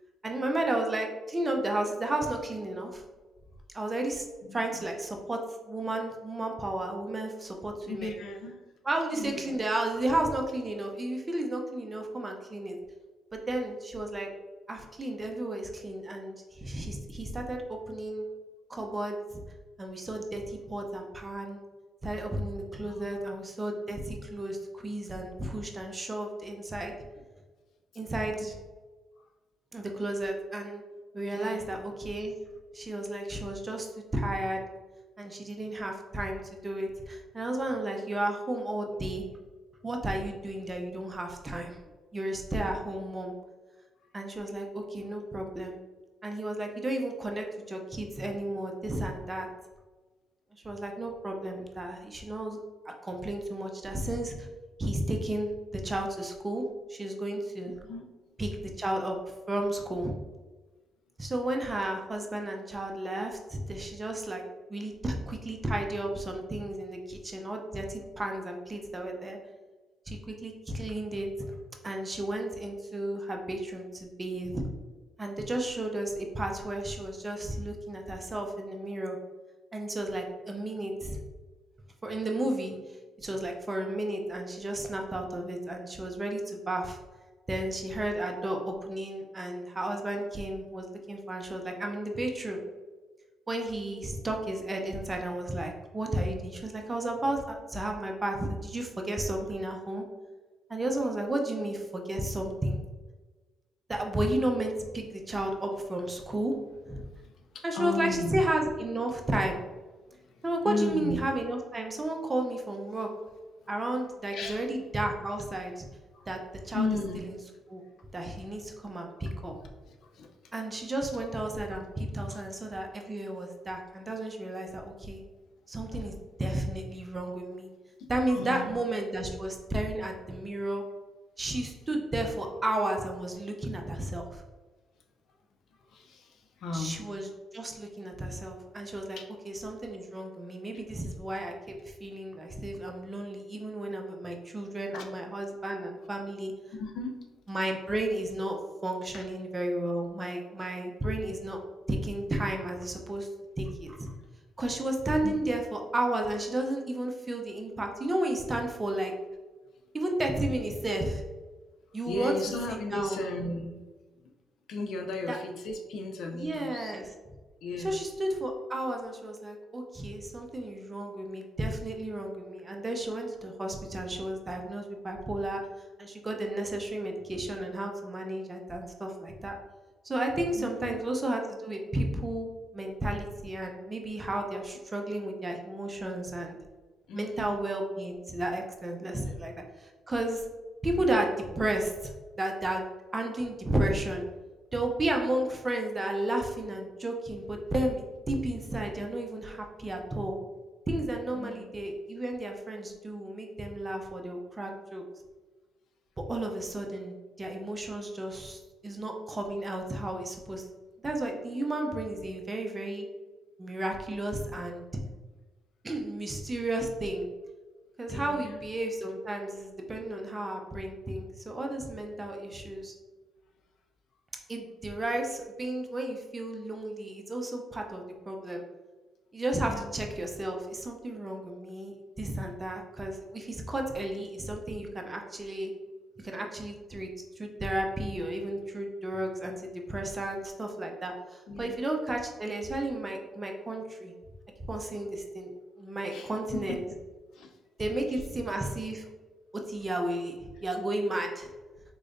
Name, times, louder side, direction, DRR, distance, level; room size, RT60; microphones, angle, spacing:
voice 1, 0.2-3.0 3.7-4.2 4.5-8.1 8.9-12.8 13.3-14.3 14.7-18.3 18.7-19.4 19.8-21.6 22.0-26.9 28.0-28.6 29.7-30.8 31.1-32.3 32.7-33.9 34.1-34.6 35.2-39.2 39.8-41.8 42.1-43.3 44.1-45.8 46.2-49.5 50.6-52.6 52.8-54.5 54.8-57.7 58.4-59.2 59.5-60.1 61.2-64.4 64.7-69.4 70.1-71.5 71.8-74.6 75.2-79.2 79.7-81.2 82.0-82.8 83.2-87.0 87.5-92.6 93.5-100.0 100.7-102.8 103.9-106.6 106.9-107.1 107.6-109.6 110.4-113.1 113.7-115.9 116.3-116.9 117.2-117.3 117.7-117.8 118.1-119.5 120.5-125.2 125.7-127.7 128.1-130.8 131.4-134.4 136.7-139.2 139.5-146.5 147.5-151.6 151.9-153.3 153.6-154.1 154.6-159.1 159.9-161.2 161.9-162.3 162.7-163.2 165.3-165.4 166.3-167.0 167.8-175.6 176.0-179.5 180.0-186.6 187.2-189.5 189.8-190.4 190.8-192.1 192.4-192.8 193.1-194.3 194.7-200.4 200.9-205.0 206.3-210.7 211.0-213.1 213.6-214.8 215.8-217.3 218.0-222.9 224.5-228.6 229.3-235.7 236.2-237.1 237.4-244.1 244.6-246.8 247.8-249.0 249.5-251.5, right 1 dB, 25° right, 2 dB, 0.6 m, -33 dB
voice 2, 4.4-4.9 7.8-8.6 9.1-9.6 16.8-17.0 22.8-23.5 28.1-28.5 29.2-29.3 31.3-31.8 35.4-35.5 41.8-41.9 57.8-58.4 105.3-105.4 107.1-108.4 110.1-111.2 113.6-113.7 114.3-114.7 116.1-116.3 116.7-117.6 119.8-120.8 121.7-121.8 122.3-122.4 123.0-123.1 125.9-126.1 128.2-129.0 135.7-137.0 139.2-139.3 140.7-140.8 144.9-145.1 146.7-147.3 149.1-149.2 151.0-151.1 155.2-155.4 161.9-163.8 164.2-164.3 164.7-166.9 167.6-168.0 180.5-181.0 187.1-187.6 189.1-189.3 191.0-191.2 201.3-201.7 218.1-218.6 229.6-229.9 241.5-241.8 242.4-242.6 246.1-246.8 247.3-247.6 248.1-248.2, left 2 dB, 75° left, 4 dB, 0.5 m, -37 dB
3.7 x 3.1 x 2.6 m, 1.3 s
cardioid pair, 90°, 0 cm